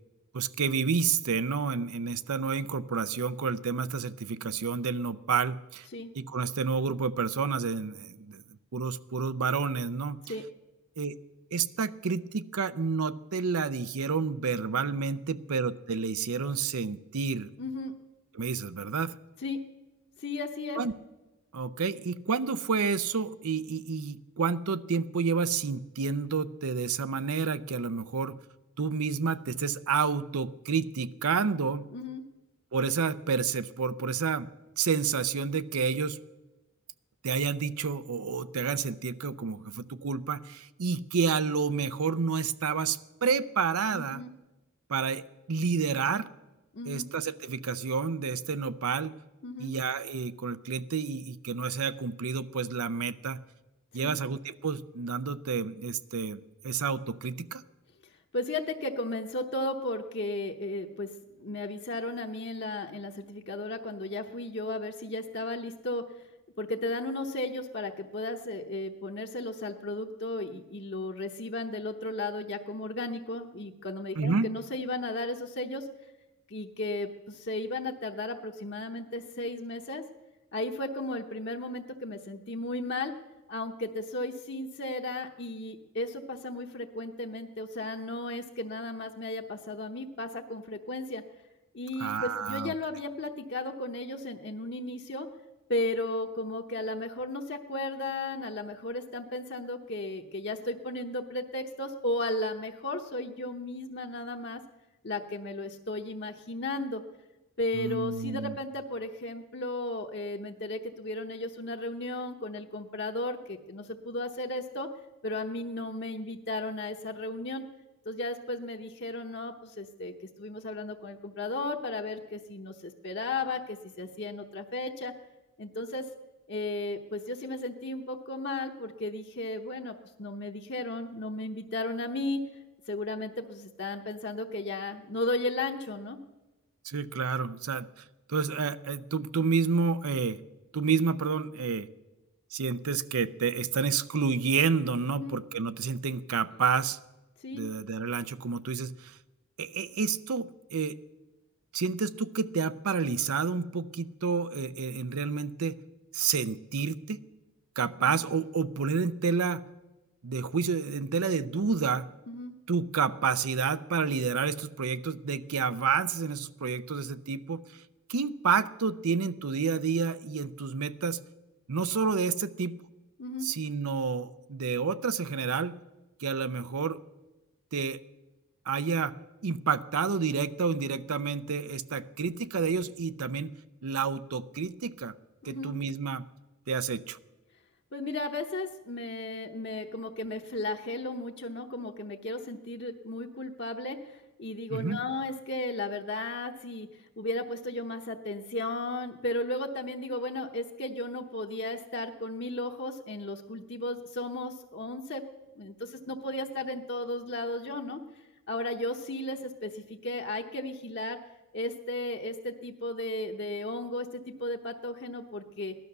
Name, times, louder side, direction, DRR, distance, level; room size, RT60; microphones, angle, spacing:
voice 1, 0.3-5.9 6.2-8.4 8.7-10.2 11.0-11.2 11.5-17.5 18.4-19.1 20.8-20.9 21.5-28.4 28.8-31.9 32.7-34.5 34.8-36.2 37.2-44.2 44.9-45.2 45.5-46.3 46.9-49.2 49.6-53.4 53.9-57.6 74.2-74.5 92.0-92.7 107.7-108.5 136.8-137.9 138.3-140.4 140.7-141.9 142.5-147.0 147.5-149.1 149.6-151.0 151.7-155.8 156.1-157.2 157.8-159.6 160.2-162.1 162.7-167.6 168.1-171.2 171.7-172.8 173.4-175.8 176.2-177.0 177.7-178.0 178.7-179.2 179.4-183.6 183.8-185.1 185.4-186.2 186.7-187.2 194.7-195.0, right 5 dB, 85° right, 15 dB, 0.6 m, -29 dB
voice 2, 17.6-17.9 19.4-19.6 20.2-20.8 31.9-32.2 43.9-44.3 46.7-47.1 49.4-49.7 54.0-54.1 58.3-61.1 61.4-66.0 66.6-75.9 76.5-80.0 80.5-83.1 83.5-91.2 91.7-95.3 95.7-104.6 105.0-107.0 107.6-114.9 115.2-117.6 118.1-125.1 125.6-126.1 126.5-132.4 132.9-136.2 145.0-145.4 147.4-147.6 158.0-158.1 162.3-162.6 173.2-173.5 185.4-185.7 187.9-205.2 205.5-208.0 208.5-211.2 211.5-215.7, left 2 dB, 50° left, 2 dB, 0.9 m, -35 dB
17.5 x 12.0 x 6.7 m, 1.1 s
head